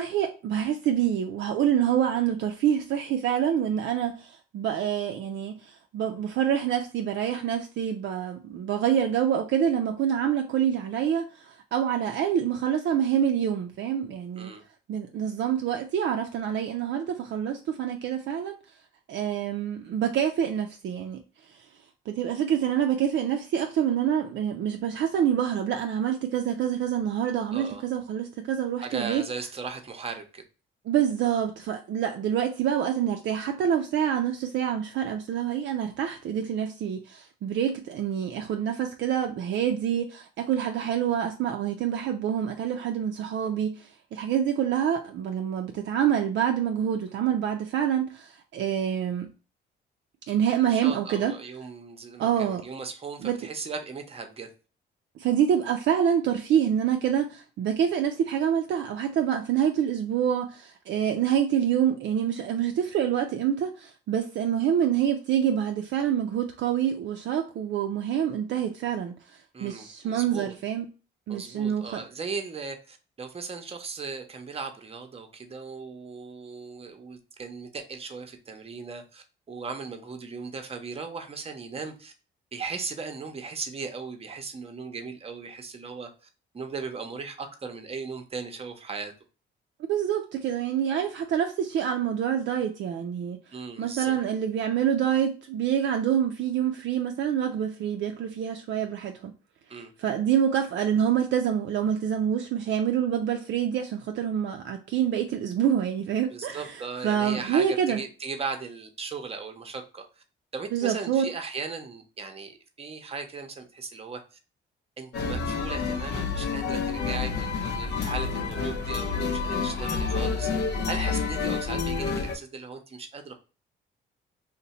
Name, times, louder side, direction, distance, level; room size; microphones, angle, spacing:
voice 1, 0.0-14.5 14.9-18.6 19.1-21.2 22.1-29.2 30.9-49.3 50.3-51.3 52.2-52.6 53.2-53.4 55.2-70.9 71.3-72.0 89.9-93.4 93.8-99.3 100.0-106.7 107.0-108.0 110.7-111.3, right 9 dB, 65° right, 0.4 m, -26 dB
voice 2, 27.5-27.8 28.8-30.4 50.6-54.5 69.5-70.6 71.3-82.1 82.5-86.3 86.5-89.1 93.5-94.2 99.7-99.9 106.3-110.2 110.5-114.2 115.0-120.5 120.9-123.3, right 4 dB, 30° right, 0.7 m, -37 dB
sound 1, 115.1-122.4, left 5 dB, 60° left, 0.6 m, -29 dB
2.7 x 2.1 x 4.0 m
cardioid pair, 90°, 20 cm